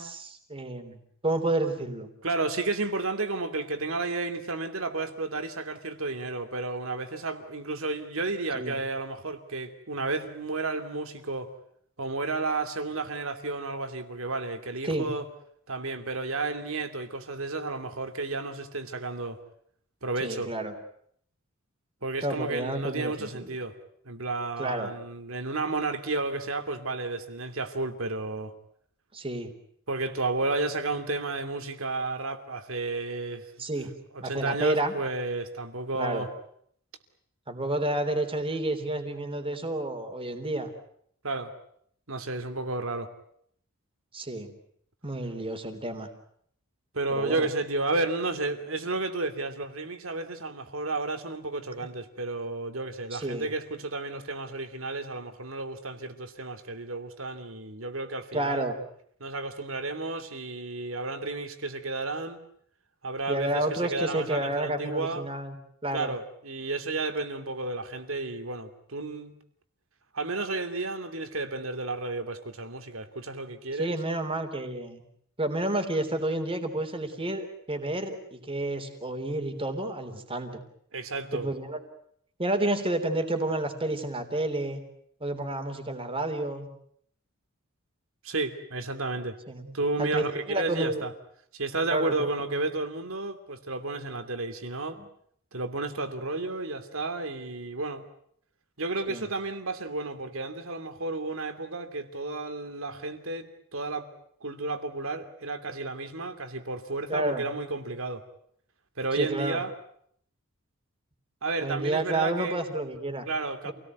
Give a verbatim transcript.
Eh, ¿cómo poder decirlo? Claro, sí que es importante como que el que tenga la idea inicialmente la pueda explotar y sacar cierto dinero, pero una vez esa, incluso yo diría sí. que a lo mejor que una vez muera el músico o muera la segunda generación o algo así, porque vale, que el hijo sí. también, pero ya el nieto y cosas de esas a lo mejor que ya no se estén sacando provecho. Sí, claro. Porque es claro, como que no tiene mucho sentido. En plan, claro. en una monarquía o lo que sea, pues vale, descendencia full, pero... Sí. Porque tu abuelo haya sacado un tema de música rap hace sí, ochenta hace años, pues tampoco... Claro. Tampoco te da derecho a ti que sigas viviendo de eso hoy en día. Claro. No sé, es un poco raro. Sí, muy lioso el tema. Pero, pero yo qué sé, tío, a ver, no sé, es lo que tú decías, los remix a veces a lo mejor ahora son un poco chocantes, pero yo qué sé, la sí. gente que escucha también los temas originales a lo mejor no le gustan ciertos temas que a ti te gustan y yo creo que al final claro. nos acostumbraremos y habrán remix que se quedarán, habrá veces que se quedarán más la canción antigua, claro. claro, y eso ya depende un poco de la gente y bueno, tú... Al menos hoy en día no tienes que depender de la radio para escuchar música, escuchas lo que quieres. Sí, menos mal que... Menos mal que ya está todo hoy en día que puedes elegir qué ver y qué es oír y todo al instante. Exacto. Ya no, ya no tienes que depender que pongan las pelis en la tele o que pongan la música en la radio. Sí, exactamente. Sí. Tú miras lo que quieres y ya está. Si estás de acuerdo con lo que ve todo el mundo, pues te lo pones en la tele y si no, te lo pones tú a tu rollo y ya está. Y bueno... Yo creo que sí. eso también va a ser bueno, porque antes a lo mejor hubo una época que toda la gente, toda la cultura popular era casi la misma, casi por fuerza, claro. porque era muy complicado. Pero hoy sí, en claro. día... A ver, hoy también día es verdad cada uno que... puede hacer lo que quiera. Claro,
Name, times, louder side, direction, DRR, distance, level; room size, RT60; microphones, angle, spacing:
voice 1, 0.0-2.1 8.5-8.8 14.8-15.1 20.2-20.7 22.2-23.5 24.6-24.9 29.1-29.5 33.6-33.9 34.2-34.9 35.9-36.3 37.5-40.7 44.1-44.5 45.0-46.1 47.1-47.5 53.1-53.5 58.3-58.8 63.3-65.6 65.8-66.1 73.7-75.0 75.4-80.6 81.3-81.8 82.4-84.8 85.2-86.7 89.5-91.0 91.9-92.1 95.0-95.1 99.1-99.3 107.1-107.5 109.1-109.6 111.6-113.3 113.6-113.7, right 1 dB, 25° right, 6 dB, 3.5 m, -30 dB
voice 2, 2.2-11.5 12.0-15.3 15.7-19.4 20.0-20.5 22.0-23.7 24.0-28.5 29.9-33.5 34.1-36.3 41.2-41.5 42.1-43.1 46.9-58.7 59.2-62.4 63.0-65.2 65.9-69.3 70.1-74.0 80.9-81.5 88.2-89.4 89.7-91.1 91.5-95.0 95.5-98.0 98.8-104.1 104.4-108.2 109.0-109.7 111.4-112.6 113.3-113.7, right 3 dB, 70° right, 8 dB, 2.8 m, -32 dB
28.0 x 18.5 x 9.4 m, 0.68 s
head